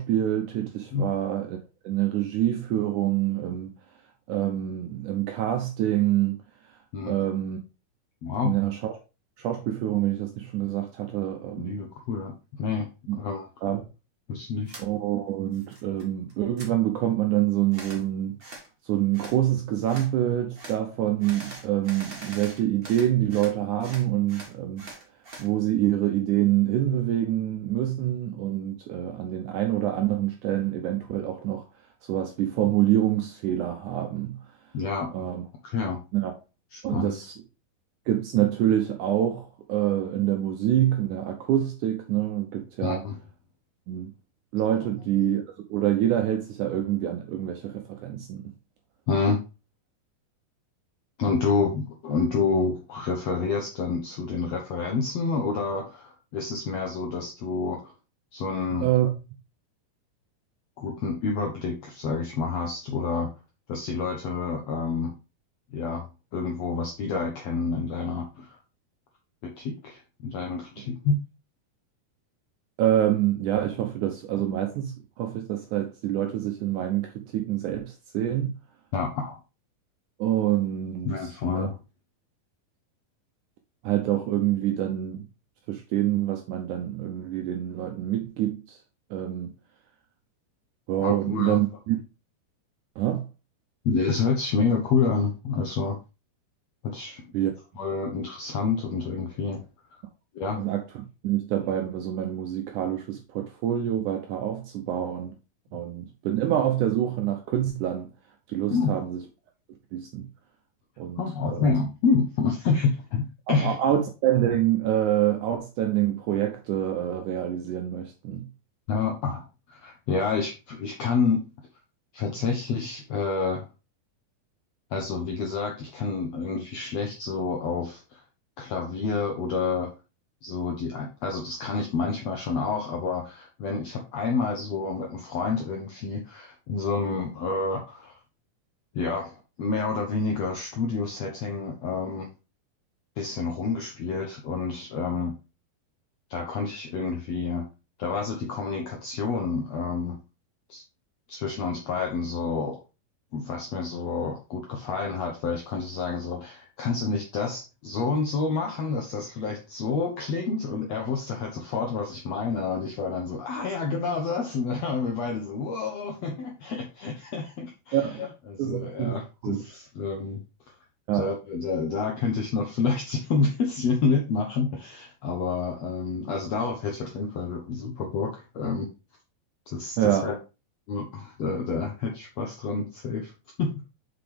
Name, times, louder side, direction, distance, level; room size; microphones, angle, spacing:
voice 1, 0.0-1.6 1.8-3.7 4.3-6.4 7.0-7.6 8.4-9.0 9.4-11.8 13.1-13.2 13.6-13.8 14.8-18.4 18.9-24.8 25.4-31.7 32.1-34.4 35.1-35.4 36.1-36.4 36.8-37.3 38.1-43.0 43.9-44.1 44.5-45.4 45.7-48.4 58.8-59.1 72.8-78.6 80.2-81.7 83.8-85.2 85.7-88.8 89.1-89.5 90.9-92.0 93.0-93.3 97.3-97.5 100.6-100.8 101.2-105.3 105.7-108.1 108.5-109.2 109.9-110.3 111.0-111.7 113.5-118.5 167.9-168.3 168.6-169.6 171.1-171.3 180.0-180.3, right 12 dB, 75° right, 1.8 m, -26 dB
voice 2, 11.6-13.5 14.3-14.8 34.7-35.3 35.6-36.0 36.7-37.2 42.8-43.1 49.1-49.4 51.2-57.9 58.3-58.9 60.8-63.3 63.7-65.1 65.7-68.6 69.4-71.2 78.9-79.4 81.0-81.8 91.0-91.6 93.8-96.0 96.8-97.2 97.8-99.6 100.3-100.7 108.7-109.0 111.2-113.7 118.9-121.4 122.1-123.7 124.9-128.2 128.6-129.9 130.4-138.2 138.9-139.3 139.6-142.3 143.2-145.3 146.3-147.6 148.0-150.2 150.7-150.8 151.3-152.8 153.3-170.4 171.1-178.9 179.7-180.3 180.9-183.3 183.6-183.7, left 4 dB, 75° left, 1.5 m, -28 dB
sound 1, 14.7-14.9 15.3-16.0 16.3-16.7 17.7-18.0 18.4-18.7 19.1-19.4 19.9-20.1 20.6-20.8 21.2-23.5 23.8-25.5, right 2 dB, 50° right, 0.6 m, -43 dB
6.0 x 5.9 x 3.3 m
omnidirectional pair, 4.3 m